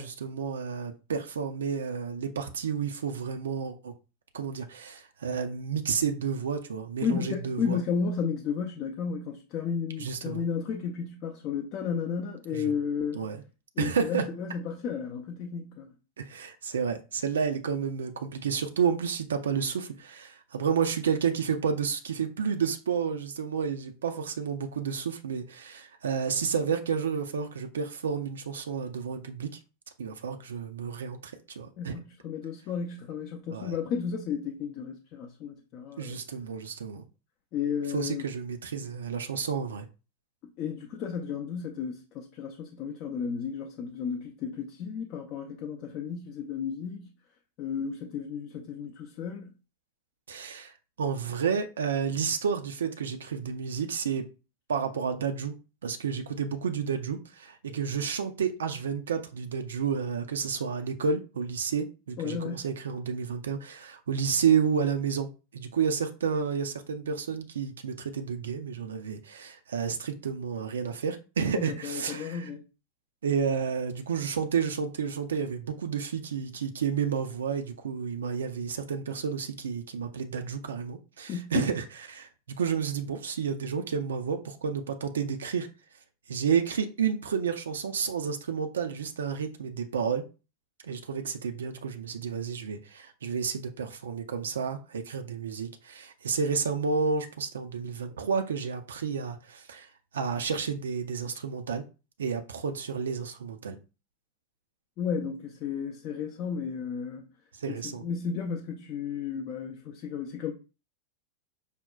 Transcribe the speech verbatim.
justement euh, performer euh, les parties où il faut vraiment, comment dire, euh, mixer deux voix, tu vois, Oui, parce mélanger que- deux oui, parce qu'à voix. un moment, ça mixe de voix, je suis d'accord. Oui, quand tu termines, une- tu termines Justement. un truc et puis tu pars sur le ta nanana et, Je... euh, Ouais. et c'est là, c'est là, c'est parti, elle a l'air un peu technique, quoi. C'est vrai. Celle-là, elle est quand même compliquée. Surtout en plus si t'as pas le souffle. Après, moi, je suis quelqu'un qui fait pas de, qui fait plus de sport, justement, et j'ai pas forcément beaucoup de souffle, mais euh, s'il s'avère qu'un jour, il va falloir que je performe une chanson euh, devant un public, il va falloir que je me réentraîne, tu vois. Il faut que tu te remettes au sport et que tu travailles sur ton souffle. Ouais, Après, tout ça, c'est des techniques de respiration, et cetera euh. justement, justement. Et, Il faut aussi que euh, je maîtrise euh, la chanson en vrai. et du coup, toi, ça te vient d'où cette, cette inspiration, cette envie de faire de la musique? Genre, ça te vient depuis que t'es petit, par rapport à quelqu'un dans ta famille qui faisait de la musique, euh, ou ça t'est venu, ça t'est venu tout seul? En vrai, euh, l'histoire du fait que j'écrive des musiques, c'est par rapport à Dadju, parce que j'écoutais beaucoup du Dadju et que je chantais H vingt-quatre du Dadju, euh, que ce soit à l'école, au lycée, vu que Ouais, j'ai ouais. commencé à écrire en deux mille vingt et un, au lycée ou à la maison. Et du coup, il y a certains, il y a certaines personnes qui, qui me traitaient de gay, mais j'en avais euh, strictement rien à faire. Et t'as bien, t'as bien raison. Et euh, du coup, je chantais, je chantais, je chantais. Il y avait beaucoup de filles qui, qui, qui aimaient ma voix. Et du coup, il m'a- il y avait certaines personnes aussi qui, qui m'appelaient Dadju carrément. Du coup, je me suis dit, bon, s'il y a des gens qui aiment ma voix, pourquoi ne pas tenter d'écrire? Et j'ai écrit une première chanson sans instrumental, juste un rythme et des paroles. Et j'ai trouvé que c'était bien. Du coup, je me suis dit, vas-y, je vais, je vais essayer de performer comme ça, à écrire des musiques. Et c'est récemment, je pense que c'était en deux mille vingt-trois, que j'ai appris à, à chercher des, des instrumentales et à prod sur les instrumentales. Ouais, donc c'est c'est récent, mais, euh, C'est mais c'est mais récent. c'est bien parce que tu, bah, il faut que c'est comme, c'est comme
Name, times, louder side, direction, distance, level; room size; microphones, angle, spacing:
voice 1, 0.0-3.9 4.3-7.8 10.0-10.4 12.5-12.7 13.1-13.4 13.8-14.2 16.2-29.6 30.0-31.9 33.5-33.7 36.0-37.0 37.9-39.9 50.3-50.7 51.0-54.2 54.7-55.6 55.8-65.3 65.5-72.5 73.2-85.7 86.3-90.2 90.8-99.9 100.1-101.8 102.2-103.8 107.6-108.1, right 6 dB, 65° right, 0.3 m, -31 dB
voice 2, 7.0-13.2 13.8-15.9 31.8-36.2 37.5-38.3 40.6-47.1 47.6-49.5 62.2-62.7 71.5-72.6 81.3-81.7 105.0-107.3 107.7-110.5, left 6 dB, 40° left, 0.4 m, -33 dB
4.9 x 2.1 x 2.2 m
figure-of-eight pair, 90°, 0 cm